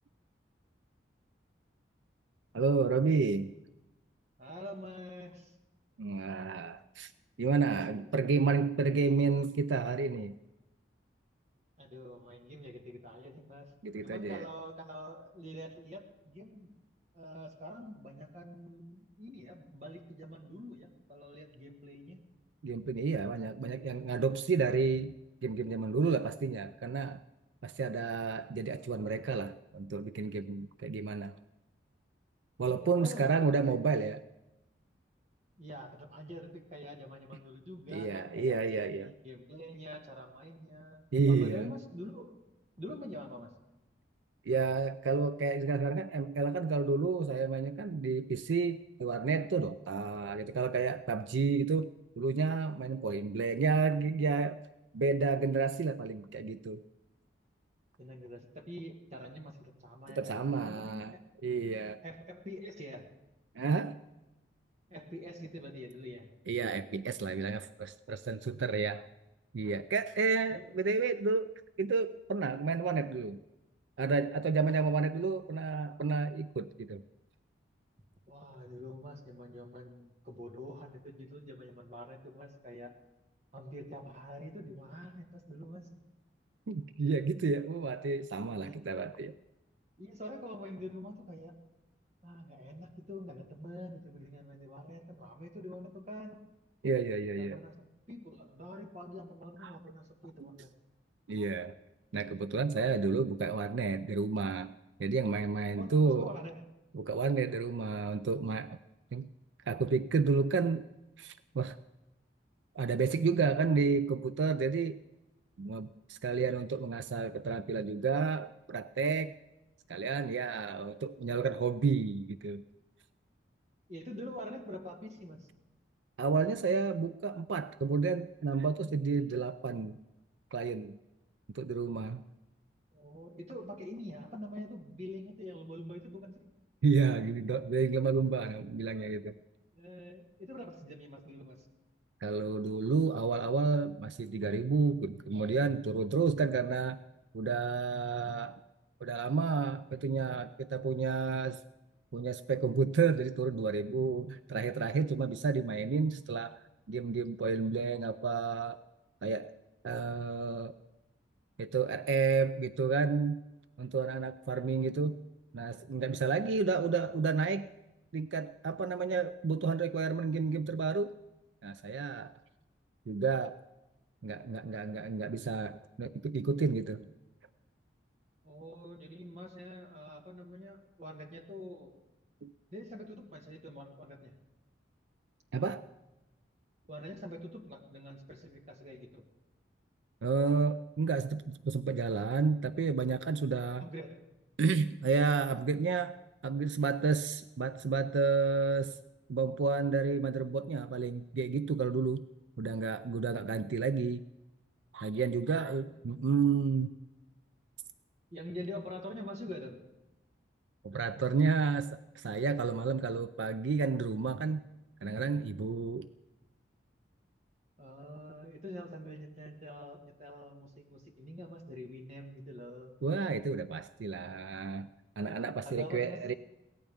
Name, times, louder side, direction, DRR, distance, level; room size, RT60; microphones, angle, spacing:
voice 1, 2.5-3.5 6.0-7.1 7.4-10.3 13.8-14.5 22.6-27.2 27.6-31.4 32.6-34.2 37.9-39.1 41.1-41.7 44.5-51.9 52.2-54.6 54.9-56.8 60.1-61.1 61.4-62.0 63.6-64.0 66.5-69.1 69.5-71.5 71.8-73.4 74.0-77.0 86.7-89.3 96.8-97.6 99.6-99.8 101.3-101.7 102.1-104.7 105.0-106.3 106.9-108.8 109.1-109.3 109.7-110.8 111.2-111.8 112.8-115.0 115.6-119.3 119.9-122.6 126.2-129.9 130.5-130.9 131.5-132.2 136.8-139.3 142.2-147.0 147.3-148.6 149.0-151.6 152.1-156.6 156.9-158.8 159.2-159.5 159.8-160.7 161.6-163.4 163.8-165.2 165.5-167.7 168.1-171.1 171.6-172.3 173.1-173.6 174.2-177.0 182.4-182.5 185.5-185.8 190.2-193.8 194.6-196.2 196.4-199.0 199.3-202.3 202.6-204.2 204.9-206.9 210.8-214.7 215.0-216.1 223.0-224.9 225.2-226.3, right 5 dB, 85° right, 13 dB, 0.4 m, -31 dB
voice 2, 4.4-5.5 11.8-13.7 14.0-16.8 17.1-22.2 32.6-33.8 35.6-42.3 42.8-43.5 58.0-61.2 62.0-63.1 64.9-66.3 70.5-70.7 78.3-83.0 83.5-85.9 88.5-88.8 90.0-91.6 92.2-96.4 97.3-100.7 105.8-106.6 123.9-125.5 132.9-136.5 139.7-141.7 178.4-181.9 182.7-184.3 186.9-189.2 193.8-194.2 205.5-205.8 208.3-209.8 217.8-222.9 225.6-226.2, equal, 35° right, 3 dB, 1.7 m, -46 dB
23.0 x 17.5 x 3.6 m, 0.98 s
head